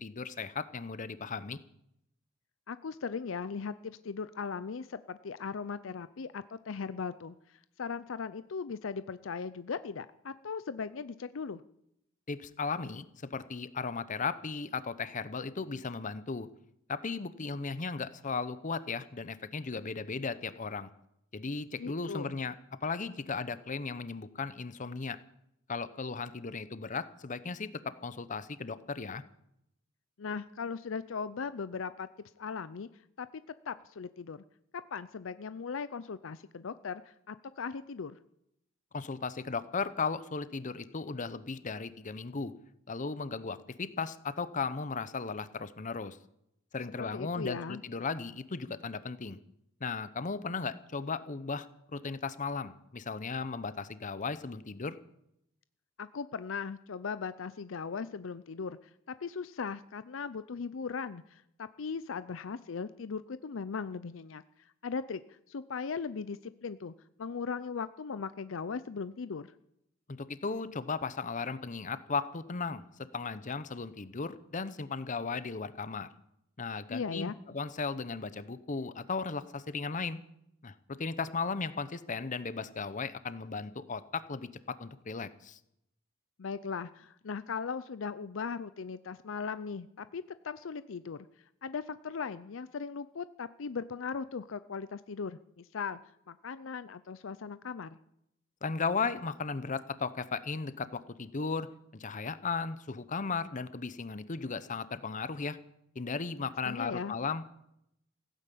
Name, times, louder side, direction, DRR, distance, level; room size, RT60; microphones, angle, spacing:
voice 1, 0.0-1.6 12.3-13.0 13.3-16.5 16.9-20.9 21.3-22.5 22.8-25.2 25.7-29.2 38.9-42.5 42.9-46.2 46.7-49.4 49.8-51.7 51.9-55.0 70.1-72.8 73.1-76.1 76.6-80.2 80.6-80.7 81.0-85.6 98.6-101.7 101.9-105.6 106.0-107.4, left 4 dB, 40° left, 14 dB, 0.8 m, -36 dB
voice 2, 2.7-7.3 7.8-11.6 21.8-22.4 30.2-32.1 32.4-32.9 33.2-33.3 33.7-34.4 34.9-37.0 37.3-38.2 47.0-47.8 56.0-58.8 59.1-64.4 64.8-65.2 65.5-66.9 67.2-69.5 76.9-77.4 86.4-91.3 91.6-96.0 96.3-98.0 106.6-107.1, left 5 dB, 70° left, 14 dB, 0.5 m, -38 dB
16.0 x 9.1 x 8.4 m, 0.78 s
head